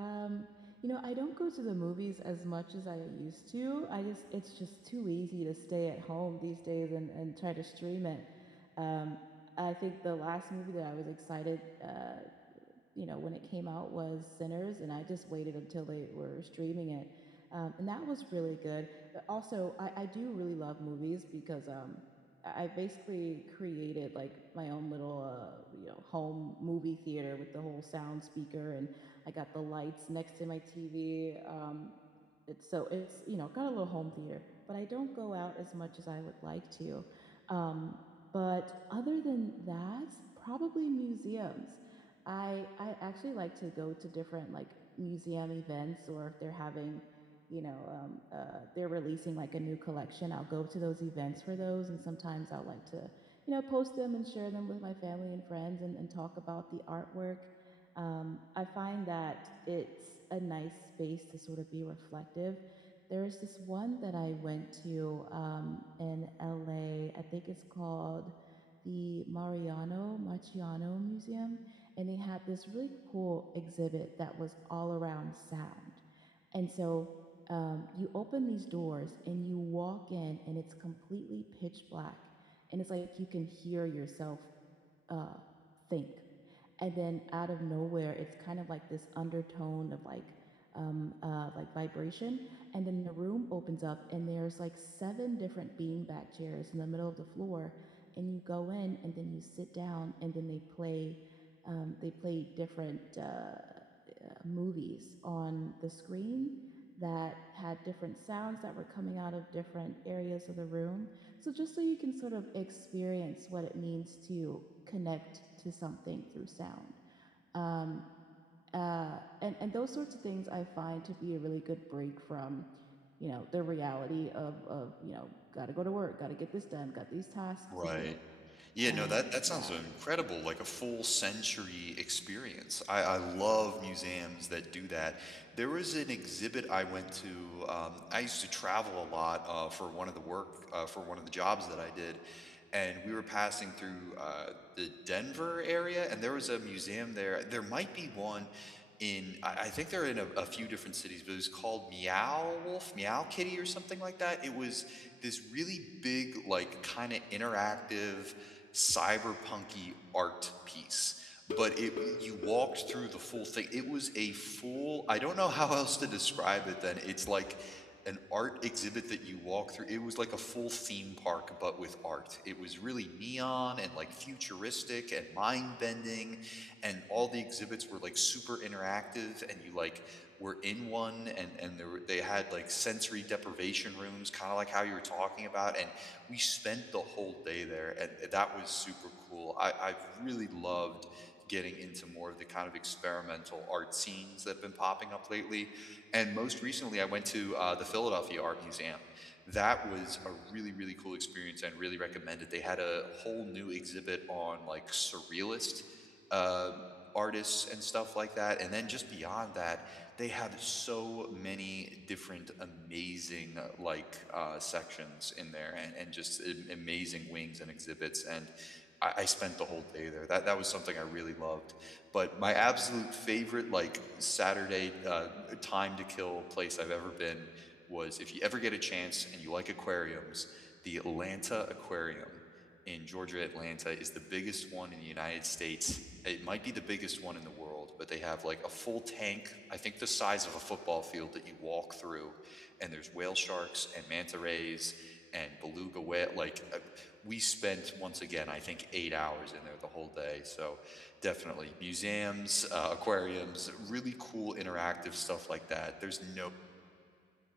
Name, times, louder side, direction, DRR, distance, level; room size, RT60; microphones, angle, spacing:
voice 1, 0.0-9.2 9.6-12.3 13.0-22.0 22.4-31.9 32.5-34.4 34.7-38.0 38.3-38.6 38.9-44.7 45.0-47.0 47.5-59.4 59.7-75.8 76.1-77.1 77.5-84.5 85.1-85.4 85.9-86.1 86.4-103.6 104.2-118.0 118.7-122.9 123.2-129.8, right 3 dB, 20° right, 8 dB, 0.8 m, -41 dB
voice 2, 127.7-128.2 128.6-140.4 140.7-206.8 207.1-223.9 224.2-232.3 232.9-256.5, equal, ahead, 5 dB, 1.6 m, -38 dB
sound 1, 161.4-164.0 164.3-164.4 164.8-164.9 165.2-165.3, left 2 dB, 40° left, 2.5 m, -40 dB
28.5 x 19.5 x 6.3 m, 2.3 s
cardioid pair, 90°, 20 cm